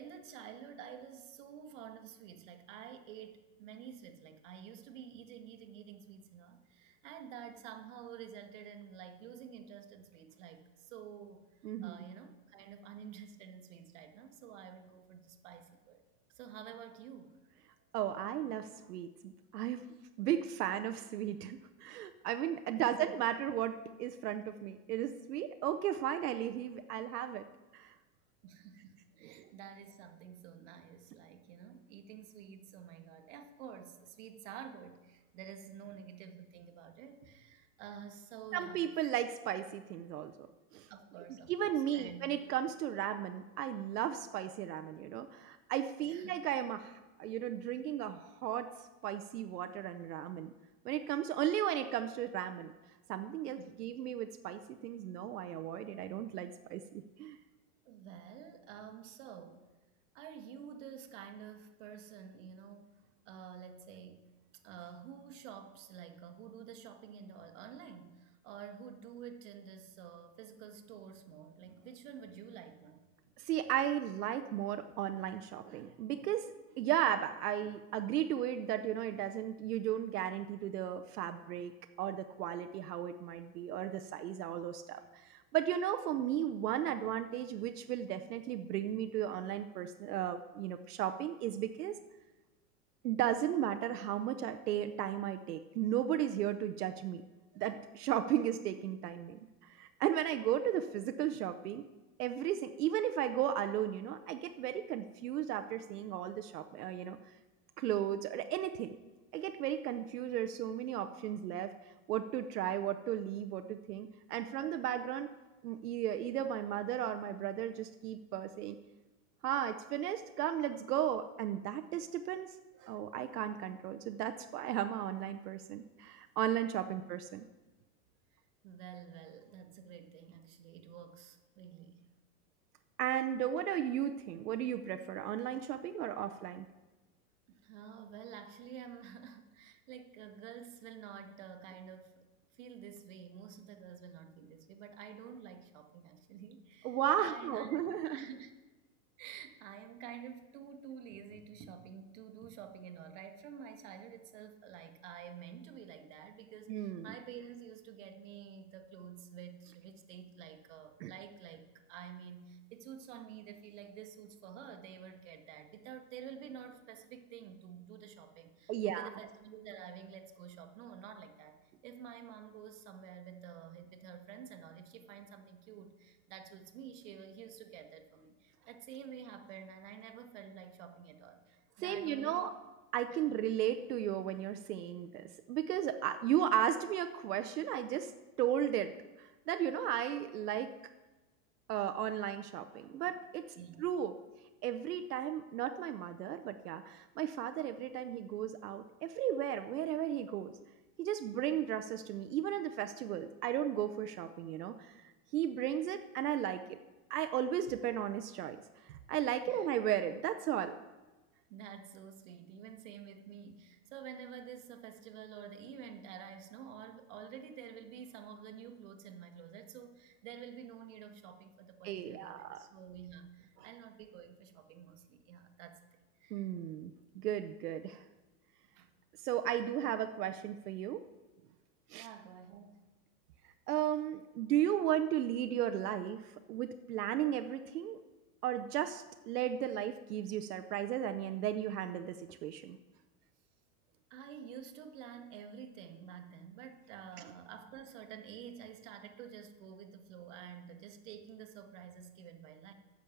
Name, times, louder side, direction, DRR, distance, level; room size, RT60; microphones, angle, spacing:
voice 1, 0.0-16.0 16.3-17.3 22.7-22.8 23.1-23.2 28.4-38.8 40.9-42.3 44.8-44.9 46.0-46.6 53.6-53.8 57.8-59.6 60.1-62.9 63.3-64.2 64.6-73.1 126.9-127.0 128.3-132.0 137.5-142.2 142.5-148.6 149.2-182.5 183.1-183.2 193.5-193.9 209.5-209.7 211.5-225.8 226.2-226.5 228.8-228.9 231.9-232.8 244.1-252.7, right 9 dB, 55° right, 6 dB, 1.2 m, -50 dB
voice 2, 11.6-12.0 17.9-19.8 20.2-27.4 27.7-27.9 29.2-29.5 38.5-40.5 40.7-40.9 41.5-50.5 50.8-52.7 53.1-56.8 57.2-57.4 73.4-76.5 76.8-81.7 82.0-92.0 93.0-97.2 97.6-101.8 102.2-107.2 107.8-108.9 109.3-111.7 112.1-115.3 115.6-118.8 119.4-127.4 133.0-136.7 146.8-148.2 156.7-157.1 161.0-161.1 168.7-169.1 181.8-182.5 182.9-188.1 188.4-188.9 189.2-190.7 191.7-193.4 193.8-194.1 194.6-200.5 201.0-206.8 207.1-208.6 208.8-210.7 221.8-222.6 226.3-228.0 229.2-231.0 231.9-232.1 233.7-238.0 238.4-242.8, right 11 dB, 90° right, 8 dB, 0.8 m, -35 dB
10.0 x 6.4 x 7.0 m, 1.1 s
supercardioid pair, 155°, 45 cm